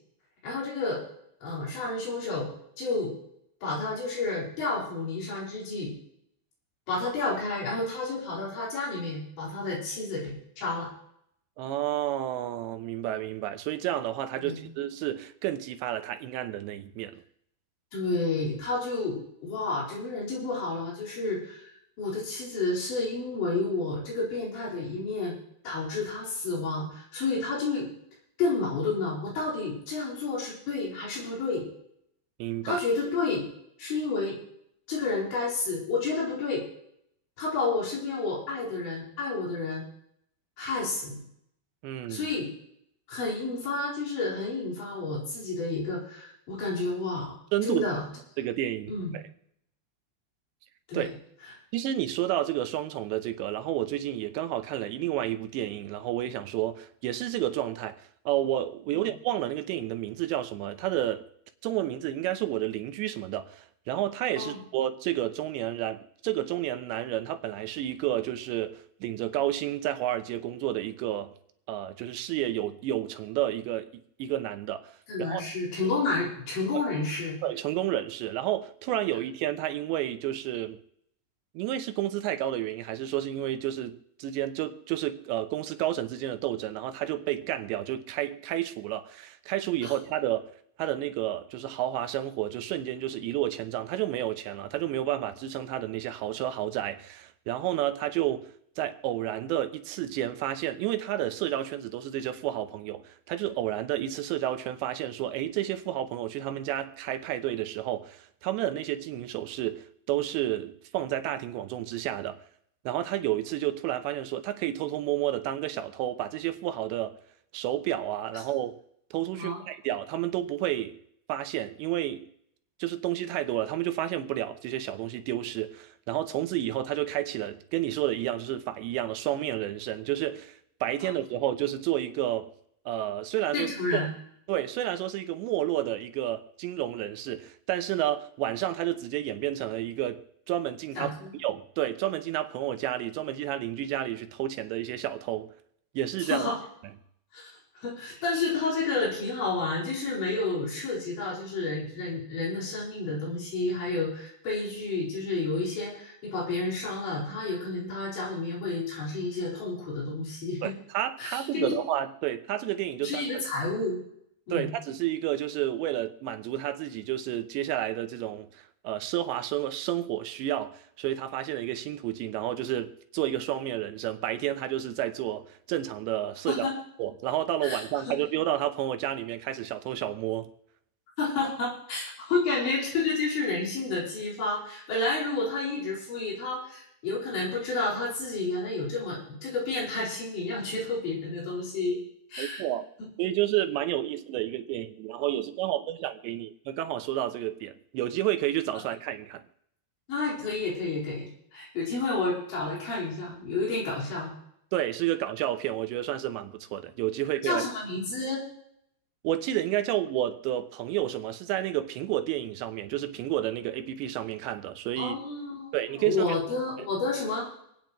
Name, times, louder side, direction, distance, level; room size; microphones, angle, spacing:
voice 1, 0.4-1.0 1.4-2.5 2.8-3.1 3.6-6.0 6.9-10.9 14.4-14.6 17.9-25.4 25.7-27.9 28.4-31.7 32.6-33.5 33.8-34.4 34.9-36.7 37.4-39.8 40.6-41.2 42.1-42.5 43.1-47.3 47.6-48.0 48.9-49.1 50.9-51.1 58.9-59.0 64.4-64.6 75.1-77.4 89.8-89.9 119.4-119.6 133.5-134.1 141.0-141.3 146.3-146.6 147.3-147.5 147.8-160.7 161.2-161.8 163.0-164.0 164.5-164.7 176.5-176.7 177.6-178.1 181.2-192.0 192.3-192.6 200.1-204.3 207.4-208.5 215.0-217.5, left 3 dB, 90° left, 6.9 m, -30 dB
voice 2, 11.6-17.2 32.4-32.8 41.8-42.3 47.5-47.9 48.4-49.2 50.9-51.1 51.7-61.3 61.6-71.3 71.7-73.9 74.2-74.9 75.2-75.5 76.7-76.8 77.4-80.8 81.5-90.5 90.8-98.5 98.8-112.4 112.9-117.2 117.5-118.8 119.1-121.0 121.3-122.3 122.8-132.5 132.9-134.1 134.5-141.1 141.4-145.6 145.9-146.5 160.6-163.4 164.5-176.7 177.0-180.5 192.4-192.9 193.2-199.4 204.7-207.7 209.2-215.2 215.7-216.3, right 13 dB, 85° right, 3.1 m, -30 dB
27.0 x 9.1 x 3.1 m
omnidirectional pair, 5.0 m